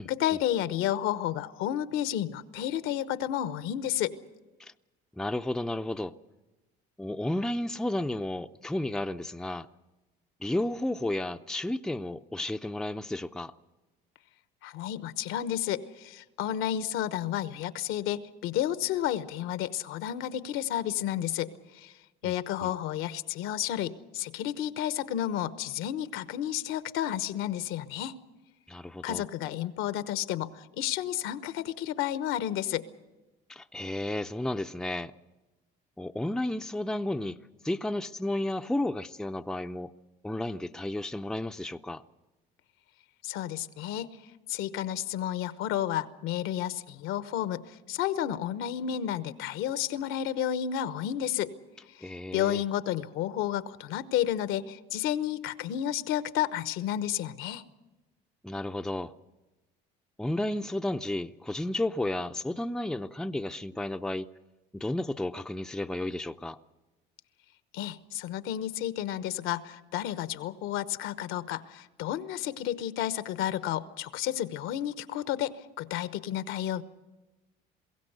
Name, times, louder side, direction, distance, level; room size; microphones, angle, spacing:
voice 1, 0.0-4.2 14.6-21.9 22.2-28.2 29.0-32.9 43.2-44.1 44.5-51.5 51.9-57.6 67.7-76.8, left 11 dB, 75° left, 1.1 m, -31 dB
voice 2, 5.1-6.1 7.0-9.7 10.4-13.5 22.2-22.3 22.6-22.7 28.7-29.2 33.5-35.1 36.0-37.4 37.6-39.9 40.2-42.0 52.0-52.6 58.4-59.1 60.2-64.3 64.7-66.6, left 1 dB, 5° left, 0.6 m, -32 dB
22.0 x 16.5 x 8.1 m
supercardioid pair, 85°, 21 cm